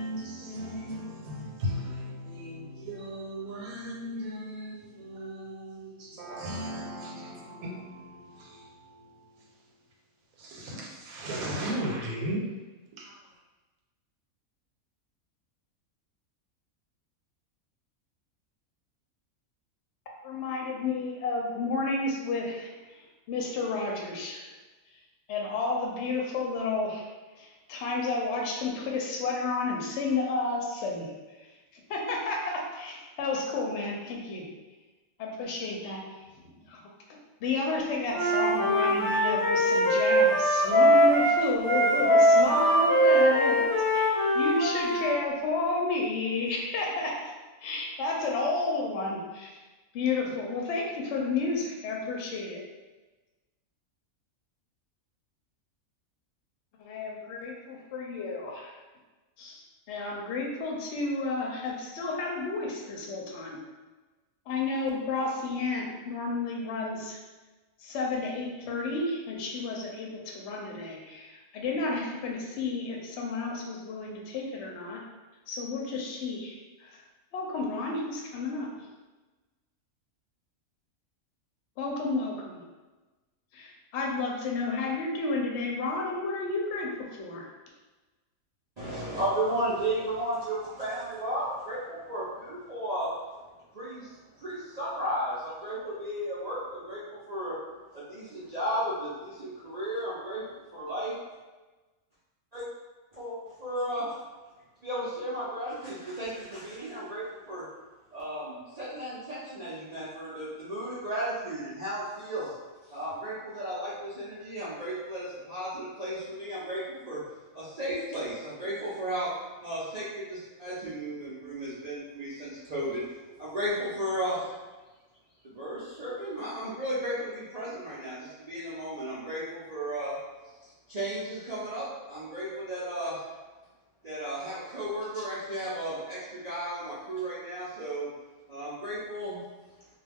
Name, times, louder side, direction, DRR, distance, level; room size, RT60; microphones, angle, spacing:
voice 1, 0.0-9.4 10.4-12.4 13.0-13.2, equal, 85° right, -1 dB, 1.1 m, -36 dB
voice 2, 20.2-24.5 25.3-27.1 27.4-31.1 31.4-31.5 31.7-34.5 35.2-36.8 37.1-49.6 49.9-52.6 56.8-58.8 59.4-63.6 64.5-67.2 67.8-75.0 75.5-77.0 77.3-78.7 81.8-82.6 83.5-87.5, left 3 dB, 65° left, -1 dB, 0.8 m, -31 dB
Wind instrument woodwind instrument, 38.1-45.1, equal, 30° left, 0.3 m, -22 dB
voice 3, 88.8-93.1 93.7-97.6 97.9-100.4 100.7-101.1 102.5-102.7 103.1-104.1 104.8-107.6 108.1-112.5 112.9-117.2 117.5-119.3 119.6-123.0 123.4-124.6 125.4-130.2 130.6-133.2 134.0-138.1 138.5-139.4, right 1 dB, 60° right, -10 dB, 0.4 m, -34 dB
2.3 x 2.2 x 3.3 m, 1.2 s
omnidirectional pair, 1.5 m